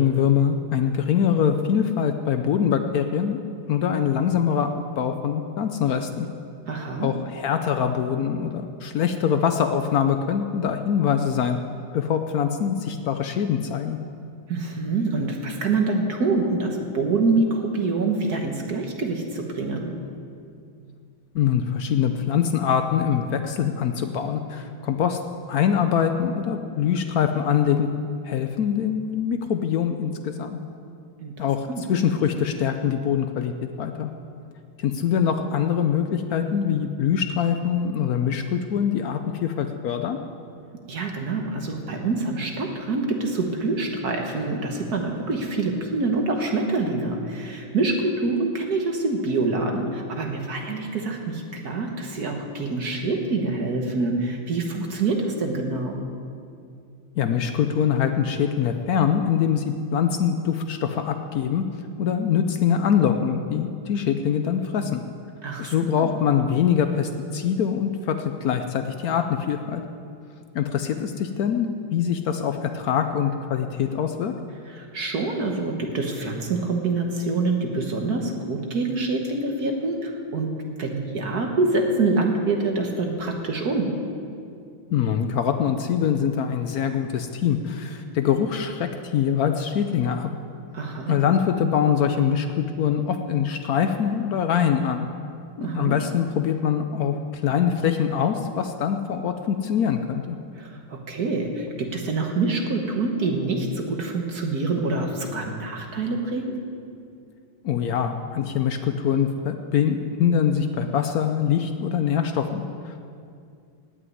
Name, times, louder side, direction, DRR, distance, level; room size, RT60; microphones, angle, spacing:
voice 1, 0.0-3.4 3.7-4.7 5.0-6.3 7.0-11.6 11.9-14.0 21.3-25.2 25.5-27.9 28.2-30.6 31.4-33.5 33.8-34.1 34.8-40.2 57.2-65.0 65.6-69.8 70.5-74.3 84.9-90.3 91.1-95.1 95.6-100.4 107.6-113.1, left 8 dB, 85° left, 7 dB, 0.8 m, -23 dB
voice 2, 6.7-7.1 14.5-19.9 31.2-31.3 31.7-31.9 40.9-56.0 65.4-66.1 74.7-80.5 80.8-83.9 90.7-91.2 95.6-96.0 100.5-106.5, right 3 dB, 50° right, 2 dB, 1.6 m, -26 dB
17.0 x 6.2 x 9.4 m, 2.4 s
omnidirectional pair, 2.4 m